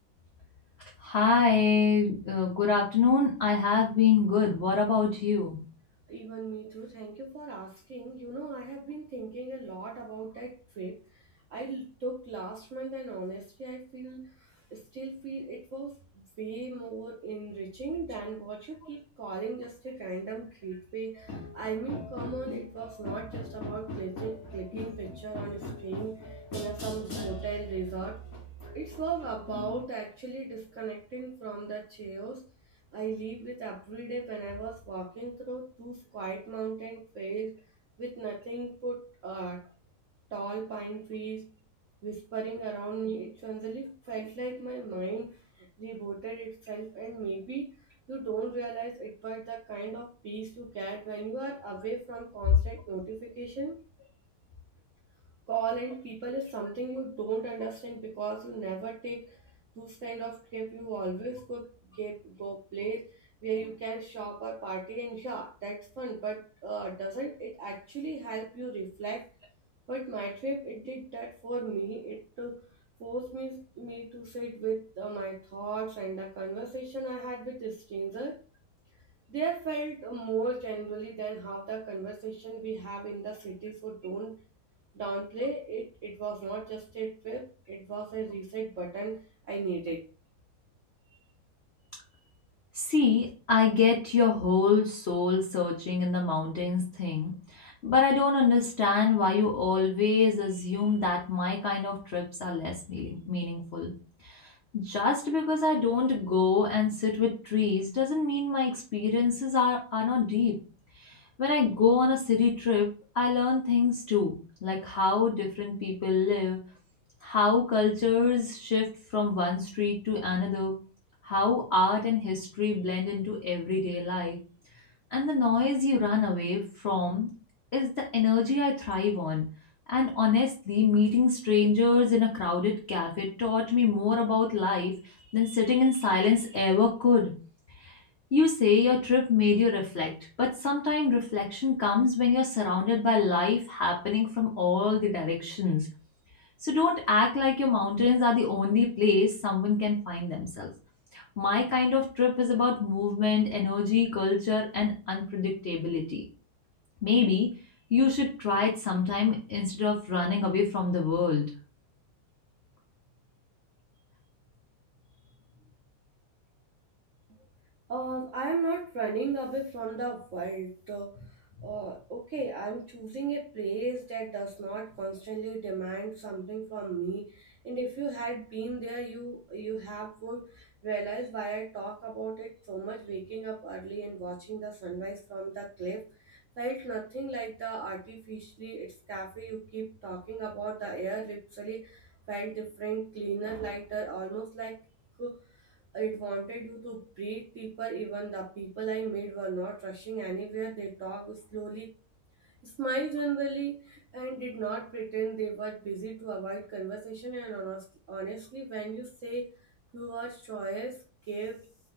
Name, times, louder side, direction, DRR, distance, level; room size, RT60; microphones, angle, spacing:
voice 1, 1.0-5.6 92.7-103.9 104.2-104.4 104.7-110.5 111.0-111.1 111.4-112.9 113.1-116.6 117.2-118.9 119.1-120.7 121.2-124.4 125.1-127.3 127.7-129.4 129.9-134.9 135.3-137.3 137.8-138.0 138.3-140.1 140.4-145.9 146.6-150.7 151.1-156.2 157.0-157.5 157.9-161.5, left 5 dB, 75° left, -1 dB, 0.5 m, -26 dB
voice 2, 6.1-11.2 11.5-14.3 14.7-15.9 16.4-28.2 28.7-32.5 32.9-37.5 38.0-39.7 40.3-41.5 42.0-47.7 48.1-53.8 55.5-59.4 59.8-69.3 69.9-72.7 73.0-78.4 79.3-84.3 84.9-89.2 89.5-90.0 167.9-171.2 171.6-194.8 195.2-195.4 195.9-201.9 202.6-209.5 209.9-211.0 211.3-211.7, right 4 dB, 70° right, -1 dB, 0.7 m, -36 dB
sound 1, 21.2-29.8, left 1 dB, 45° left, 1.5 m, -40 dB
3.5 x 3.2 x 3.7 m, 0.34 s
omnidirectional pair, 2.3 m